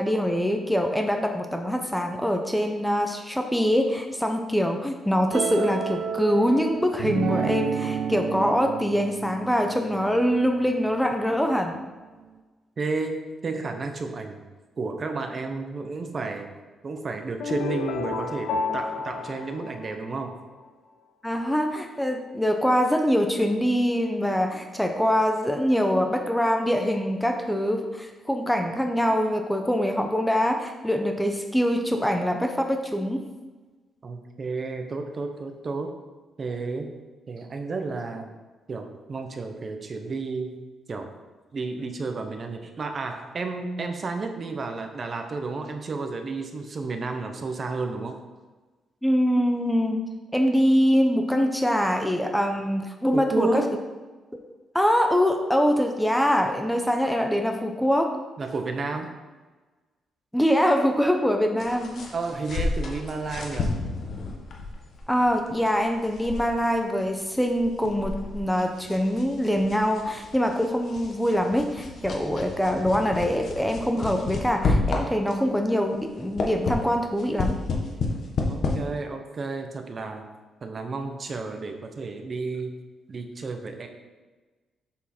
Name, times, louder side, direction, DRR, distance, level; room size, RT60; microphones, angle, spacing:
voice 1, 0.0-11.8 21.2-33.2 49.0-50.0 50.3-53.6 54.7-58.1 60.3-62.0 65.1-77.6, equal, 5° left, 4 dB, 0.6 m, -24 dB
sound 1, 5.3-11.4, right 7 dB, 85° right, 0.8 m, -31 dB
voice 2, 12.8-14.5 14.8-16.5 16.8-20.4 34.0-35.9 36.4-36.9 37.3-38.3 38.7-41.1 41.5-48.2 53.1-53.7 58.4-59.1 62.1-63.7 78.5-80.3 80.6-82.8 83.1-83.9, right 3 dB, 35° right, 6 dB, 0.8 m, -31 dB
sound 2, 17.4-20.5, left 4 dB, 80° left, 0.8 m, -31 dB
sound 3, 61.6-75.6 76.0-78.7, left 3 dB, 50° left, 1.2 m, -31 dB
7.3 x 6.3 x 4.3 m, 1.3 s
cardioid pair, 140°, 0 cm